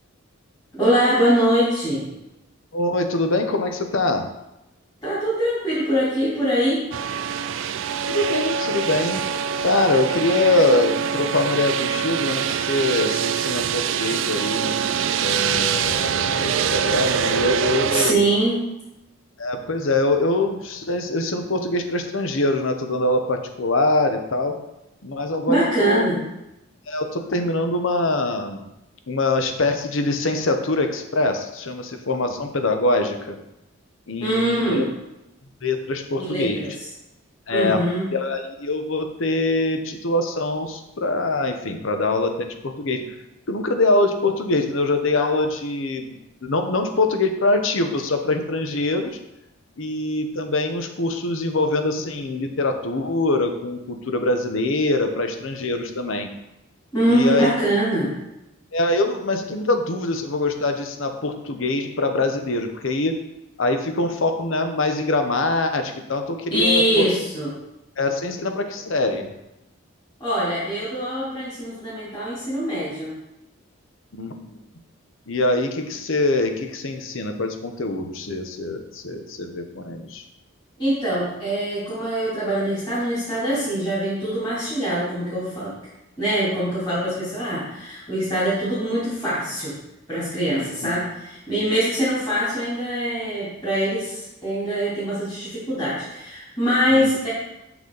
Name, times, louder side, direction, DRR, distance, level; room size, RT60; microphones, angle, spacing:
voice 1, 0.8-2.0 5.0-6.8 17.9-18.6 25.5-26.2 34.2-34.9 36.2-36.7 37.5-38.1 56.9-58.1 66.5-67.5 70.2-73.1 80.8-85.7 86.2-89.8 90.1-97.3, right 1 dB, 20° left, -12 dB, 2.9 m, -23 dB
voice 2, 2.7-4.3 8.1-9.2 9.6-14.8 15.2-18.3 19.4-24.5 25.0-26.0 26.9-28.6 29.1-33.4 34.1-34.9 35.6-36.6 37.5-37.8 38.1-43.1 43.5-46.2 46.4-49.2 49.8-56.3 57.1-57.5 58.7-63.1 63.6-67.3 68.0-69.3 74.1-74.6 75.3-80.2 90.6-90.9 96.9-97.0, left 2 dB, 65° left, 6 dB, 0.8 m, -23 dB
sound 1, 6.9-18.1, right 7 dB, 65° right, 0.3 m, -24 dB
6.9 x 6.1 x 3.9 m, 0.91 s
head